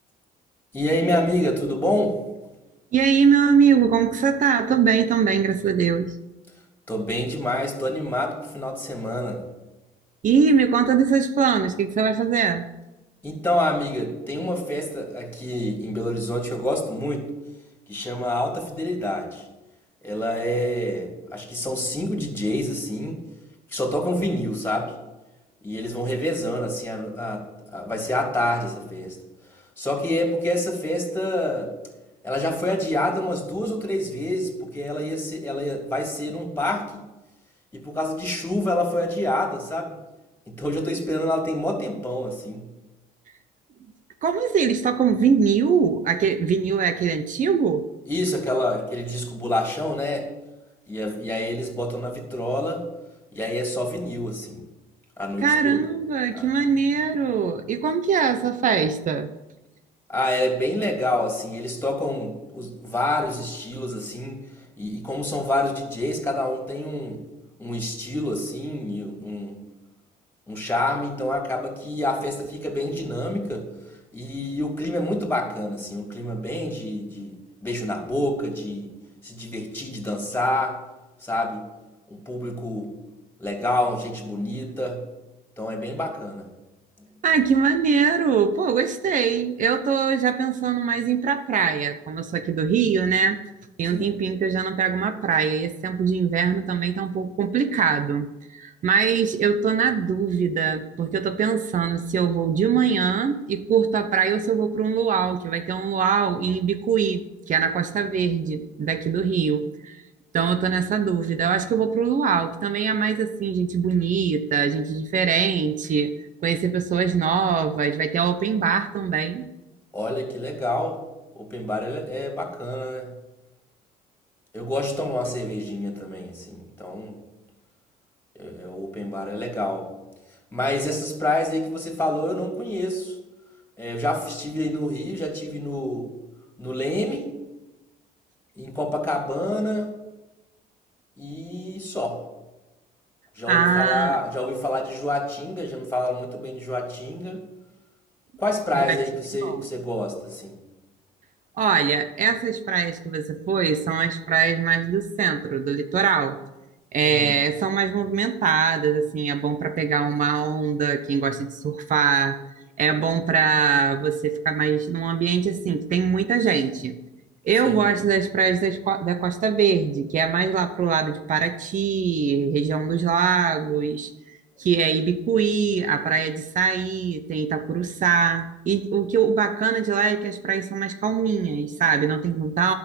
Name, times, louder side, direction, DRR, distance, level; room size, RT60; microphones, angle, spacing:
voice 1, 0.7-2.2 6.9-9.4 13.2-17.2 17.9-19.5 20.0-23.2 23.7-24.9 25.6-29.2 29.5-31.7 32.2-37.0 37.7-40.0 40.5-42.6 48.1-50.3 50.9-52.8 53.3-54.6 55.2-55.8 56.3-56.4 60.1-64.4 64.8-67.2 67.6-69.6 70.5-73.7 74.1-78.9 79.2-80.8 81.2-81.7 82.1-82.9 83.4-85.0 85.6-86.5 93.8-94.1 119.9-121.0 121.3-123.1 124.5-127.2 128.4-129.9 130.5-133.2 133.8-136.1 136.6-137.3 138.6-140.0 141.2-142.2 143.3-147.4 148.4-150.6 157.0-157.3 167.6-167.8, left 1 dB, 10° left, 1 dB, 3.2 m, -27 dB
voice 2, 2.9-6.2 10.2-12.7 44.2-47.9 55.4-59.3 87.2-93.4 93.8-98.3 98.5-110.0 110.3-116.1 116.4-119.5 143.5-144.2 148.7-149.0 149.4-149.7 151.6-156.4 156.9-162.4 162.8-167.0 167.4-174.1 174.6-182.7, right 6 dB, 50° right, 9 dB, 0.9 m, -22 dB
11.5 x 6.2 x 8.0 m, 1.0 s
cardioid pair, 110°, 17 cm